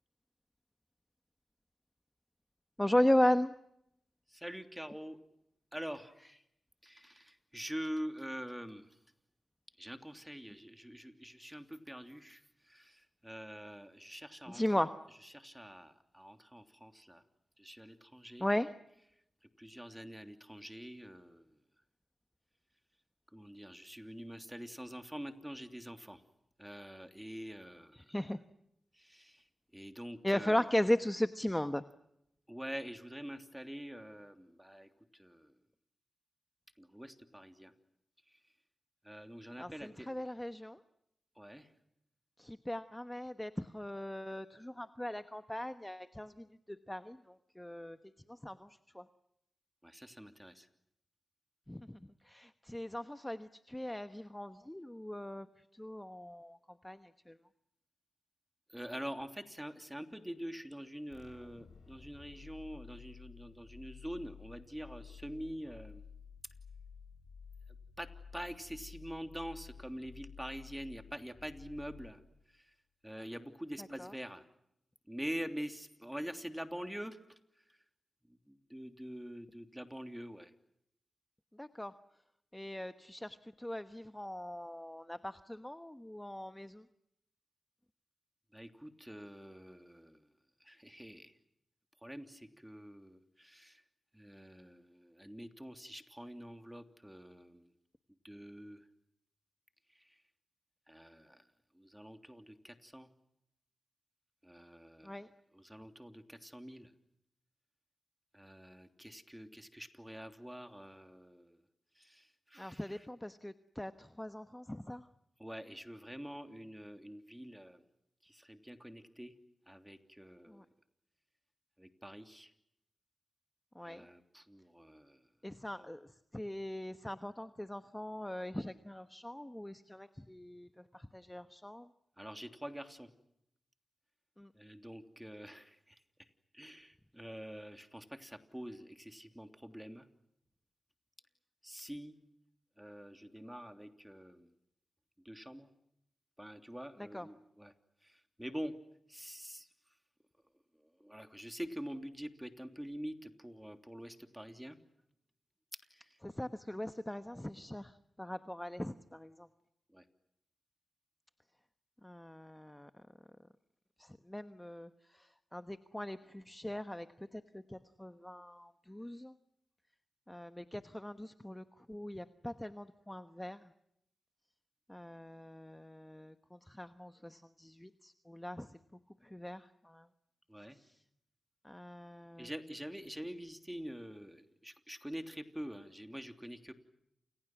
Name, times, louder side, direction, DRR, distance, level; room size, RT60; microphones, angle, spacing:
voice 1, 2.8-3.5 14.5-14.9 18.4-18.7 28.1-28.4 30.2-31.8 39.6-40.8 42.4-48.0 48.3-49.0 51.7-55.5 55.7-56.6 56.8-57.4 74.0-74.1 81.6-81.9 82.5-86.8 105.0-105.3 112.6-115.1 120.5-120.6 123.7-124.1 125.4-131.9 134.4-134.5 147.1-147.3 156.2-159.5 162.0-162.9 164.0-169.3 170.3-173.7 174.9-178.8 179.2-180.1 180.8-180.9 181.6-182.5, left 1 dB, 10° left, 9 dB, 1.2 m, -38 dB
voice 2, 4.3-5.2 5.7-6.1 6.8-9.0 9.8-14.9 15.2-17.2 17.6-18.5 19.4-21.6 23.3-26.2 26.6-28.1 28.9-29.5 29.7-30.7 32.5-35.6 36.8-37.7 38.3-38.4 39.0-40.1 41.3-41.7 49.8-50.7 58.7-66.0 68.0-72.2 72.5-72.7 73.0-74.4 75.1-77.8 78.3-80.5 88.5-90.3 90.6-91.4 92.0-93.8 94.1-97.7 98.2-98.9 99.9-100.2 100.9-101.5 101.7-103.1 104.4-105.2 105.5-106.9 108.3-111.6 111.9-113.1 115.4-117.8 118.2-119.3 119.7-120.6 121.8-122.5 123.8-125.2 125.7-125.9 132.2-133.1 134.5-136.3 136.5-140.1 141.6-142.2 142.8-144.5 145.2-145.7 146.4-147.7 148.0-148.7 149.1-149.7 150.7-154.8 155.9-156.2 159.9-160.1 180.5-180.8 182.4-186.8, equal, 5° right, 6 dB, 3.1 m, -46 dB
sound 1, 61.1-72.6, left 6 dB, 85° left, 3.5 m, -53 dB
30.0 x 29.0 x 6.1 m, 0.79 s
cardioid pair, 60°, 0 cm